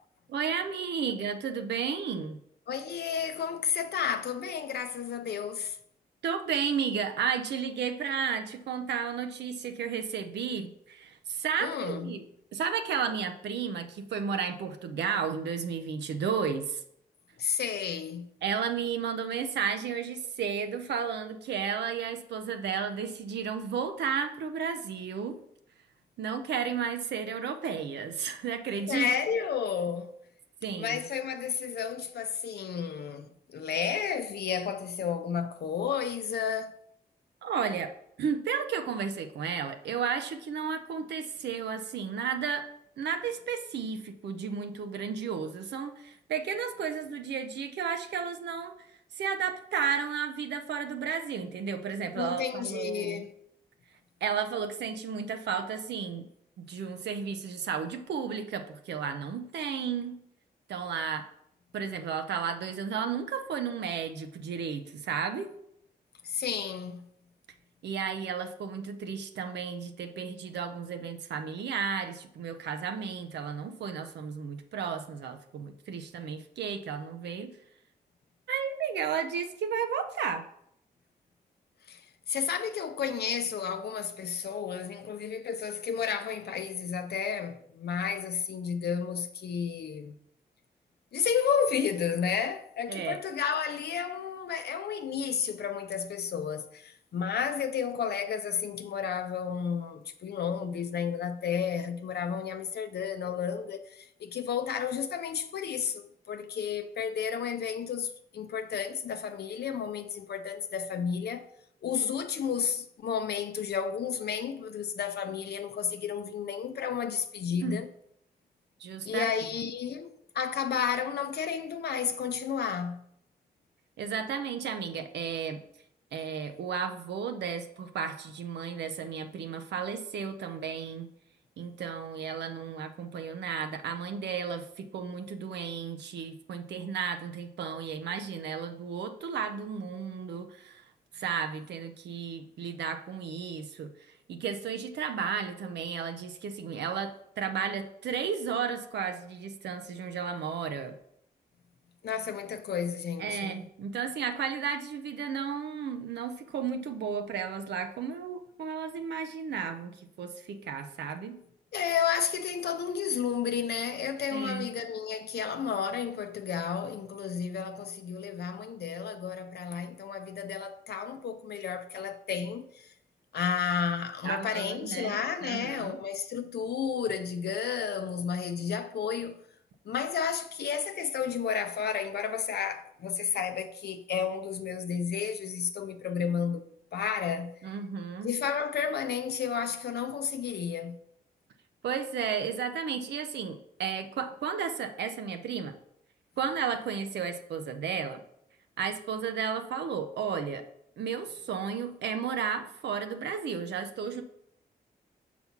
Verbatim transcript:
Oi, amiga, tudo bem? Oiê, como que você tá? Tô bem, graças a Deus. Tô bem, amiga. Ai, te liguei pra te contar a notícia que eu recebi. Hum, Sabe, sabe aquela minha prima que foi morar em Portugal em dois mil e vinte e dois? sei. Ela me mandou mensagem hoje cedo falando que ela e a esposa dela decidiram voltar pro Brasil. Não querem mais ser europeias. Você acredita? Sério? Mas Sim. foi uma decisão, tipo assim, leve? Aconteceu alguma coisa? Olha, pelo que eu conversei com ela, eu acho que não aconteceu assim nada nada específico de muito grandioso. São pequenas coisas do dia a dia que eu acho que elas não se adaptaram à vida fora do Brasil, entendeu? Por exemplo, ela falou, Entendi. ela falou que sente muita falta assim de um serviço de saúde pública, porque lá não tem. Então lá, por exemplo, ela tá lá há dois anos, ela nunca foi num médico direito, sabe? Sim. E aí ela ficou muito triste também de ter perdido alguns eventos familiares, tipo meu casamento, ela não foi, nós fomos muito próximos, ela ficou muito triste também, fiquei, que ela não veio. Amiga, ela disse que vai voltar. Você sabe que eu conheço algumas pessoas, inclusive pessoas que moravam em países até mais assim, digamos que desenvolvidas, né? É que É. Portugal ali é um, é um início para muitas pessoas. Mas eu tenho colegas assim que moravam, tipo, em Londres, na Inglaterra, que moravam em Amsterdã, na Holanda, e que voltaram justamente por isso, porque perderam eventos importantes da família, momentos importantes da família. Os últimos momentos de alguns membros da família não conseguiram vir nem para uma despedida. E Justamente. aí acabaram não querendo mais continuar. Exatamente, amiga. É, é, o avô dessa, por parte de mãe dessa minha prima faleceu também, então e ela não acompanhou nada. A mãe dela ficou muito doente, ficou internada um tempão, e aí imagina, ela do outro lado do mundo, sabe, tendo que lidar com isso. E questões de trabalho também, ela disse que assim, ela trabalha três horas quase de distância de onde ela mora. Nossa, é muita coisa, gente. É, então assim, a qualidade de vida não não ficou muito boa para elas lá, como, eu- como elas imaginavam que fosse ficar, sabe? É, eu acho que tem todo um deslumbre, né? Eu tenho uma É. amiga minha que ela mora em Portugal, inclusive ela conseguiu levar a mãe dela agora para lá, então a vida dela tá um pouco melhor porque ela tem a, uma A mãe, parente né? lá, né? Aham. Uma estrutura, digamos, uma rede de apoio. Mas eu acho que essa questão de morar fora, embora você, você saiba que é um dos meus desejos e estou me programando para, de Uhum. forma permanente eu acho que eu não conseguiria. Pois é, exatamente. E assim, é, qu- quando essa, essa minha prima, quando ela conheceu a esposa dela, a esposa dela falou: Olha, meu sonho é morar fora do Brasil. Já estou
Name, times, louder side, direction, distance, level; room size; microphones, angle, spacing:
voice 1, 0.3-2.4 6.2-12.3 12.5-16.8 18.4-25.4 26.2-29.1 30.6-31.0 37.4-37.9 38.2-42.7 43.0-48.8 49.2-53.3 54.2-56.3 56.6-60.2 60.7-61.2 61.7-65.5 67.8-77.5 78.5-80.4 92.9-93.2 117.6-117.8 118.8-119.3 124.0-125.6 126.1-131.1 131.6-140.8 141.1-143.9 144.3-150.9 153.2-161.4 164.3-164.7 174.2-176.0 187.6-188.3 191.8-195.7 196.4-198.2 198.8-200.7 201.0-204.2, right 7 dB, 90° right, 0.6 m, -33 dB
voice 2, 2.7-5.8 11.6-12.1 17.4-18.3 28.9-30.1 30.8-36.8 52.2-53.3 66.2-67.1 81.9-82.0 82.3-90.1 91.1-111.5 111.8-117.9 119.0-123.0 152.0-153.6 161.7-172.9 173.3-179.4 179.9-186.6 186.9-187.7 188.2-191.0, left 7 dB, 70° left, 0.5 m, -32 dB
5.7 x 4.0 x 5.8 m
cardioid pair, 65°, 17 cm